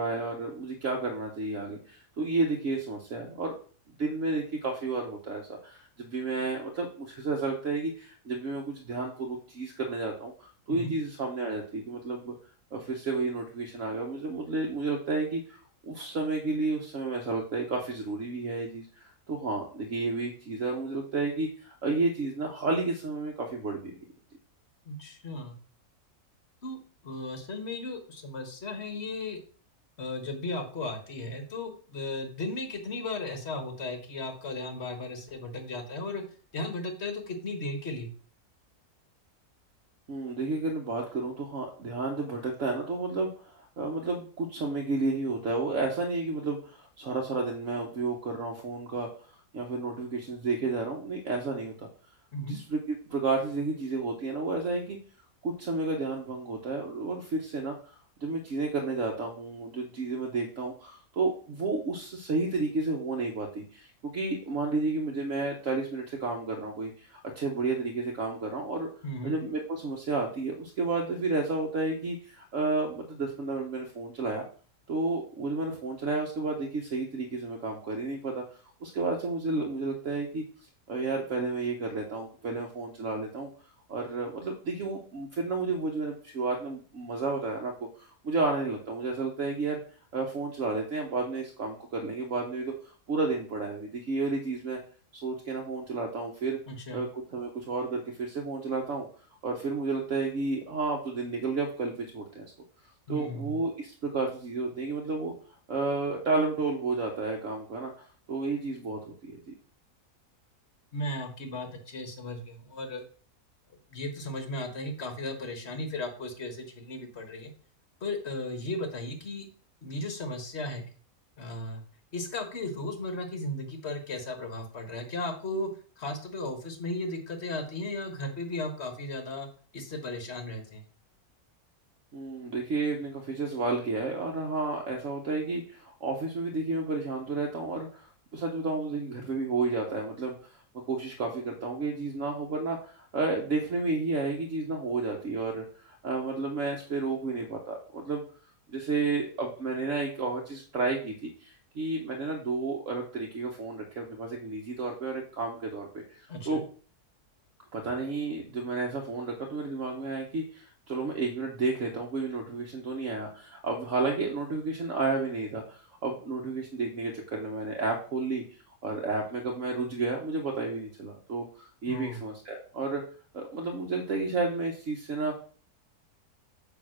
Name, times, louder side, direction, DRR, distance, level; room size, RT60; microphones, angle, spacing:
voice 1, 0.0-3.5 4.0-12.3 12.7-15.6 15.9-23.9 40.1-51.9 52.5-55.0 55.4-68.9 69.2-74.4 74.9-80.4 80.9-83.5 83.9-89.8 90.1-94.8 95.2-96.6 96.9-99.1 99.4-102.5 103.1-105.3 105.7-109.5 132.1-140.6 140.9-148.2 148.7-156.6 157.7-168.4 168.8-173.0 173.3-175.4, right 3 dB, 55° right, 1 dB, 1.3 m, -31 dB
voice 2, 24.9-25.6 26.6-26.8 27.0-29.4 30.0-36.2 36.5-38.1 52.3-52.6 69.0-69.3 96.7-97.0 103.1-103.6 110.9-113.0 113.9-117.5 118.0-119.5 119.8-120.9 121.4-121.8 122.1-125.7 126.0-129.5 129.7-130.8 156.3-156.6 171.8-172.2, left 2 dB, 45° left, 6 dB, 1.5 m, -35 dB
8.5 x 3.1 x 6.4 m, 0.41 s
omnidirectional pair, 1.6 m